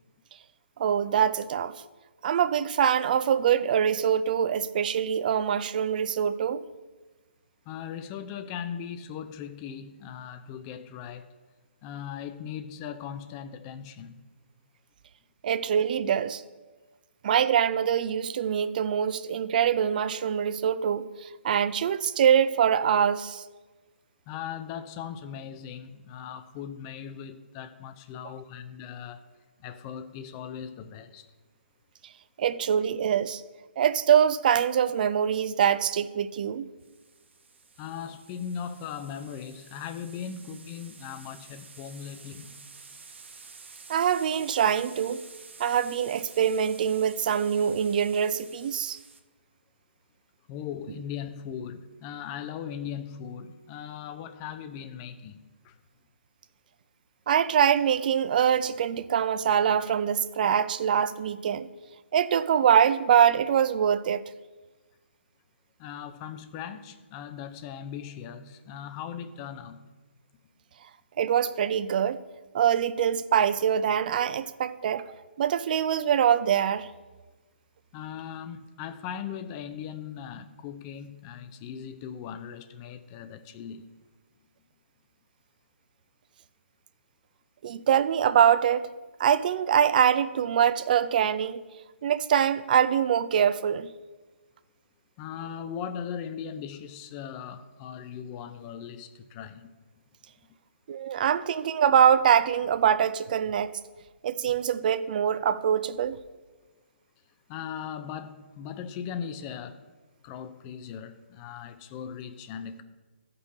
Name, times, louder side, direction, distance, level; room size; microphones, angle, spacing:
voice 1, 0.8-1.7 2.2-6.6 15.4-16.4 17.2-23.4 32.4-33.4 33.8-36.7 43.9-45.2 45.6-49.0 57.3-61.7 62.1-64.2 71.2-72.2 72.5-76.9 87.6-88.9 89.2-91.6 92.0-93.9 100.9-103.8 104.2-106.2, right 8 dB, 45° right, 0.5 m, -24 dB
voice 2, 7.7-11.3 11.8-14.2 24.3-29.2 29.6-31.3 37.8-42.6 50.5-55.8 65.8-69.9 77.9-83.9 95.2-99.7 107.5-109.8 110.2-112.8, left 8 dB, 25° left, 0.6 m, -39 dB
sound 1, 36.8-49.2, right 4 dB, 70° right, 1.1 m, -50 dB
14.5 x 5.4 x 4.1 m
figure-of-eight pair, 140°, 7 cm